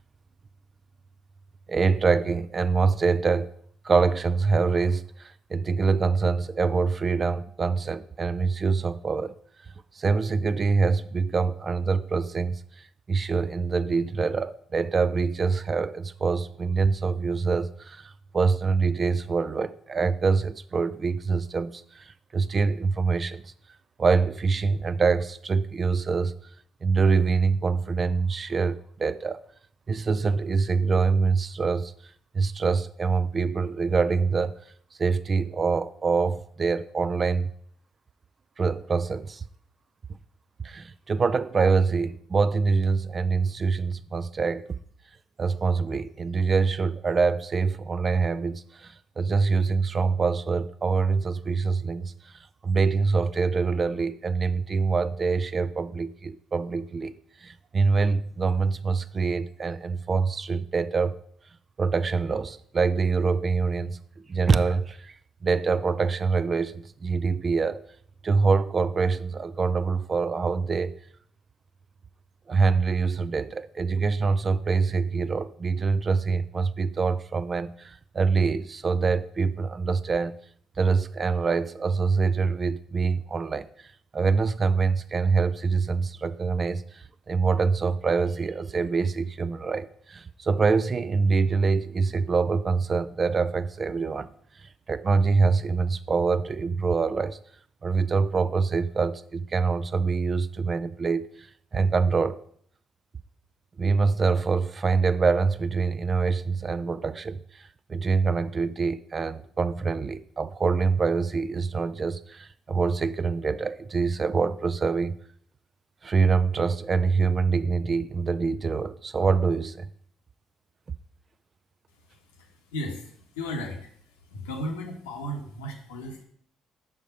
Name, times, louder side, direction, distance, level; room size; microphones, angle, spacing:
voice 1, 1.7-3.6 3.8-9.3 9.9-23.4 24.0-26.4 26.8-29.4 29.9-34.6 35.0-37.5 38.6-39.4 40.6-44.7 45.4-57.1 57.4-61.2 61.8-64.0 64.3-67.8 68.2-71.0 72.5-80.4 80.8-94.3 94.6-97.4 97.8-101.5 101.7-102.4 103.8-115.1 116.0-119.9, right 4 dB, 40° right, 0.4 m, -25 dB
voice 2, 122.1-123.9 124.3-126.2, equal, 90° left, 1.0 m, -35 dB
5.5 x 5.0 x 5.1 m
hypercardioid pair, 55°, 0 cm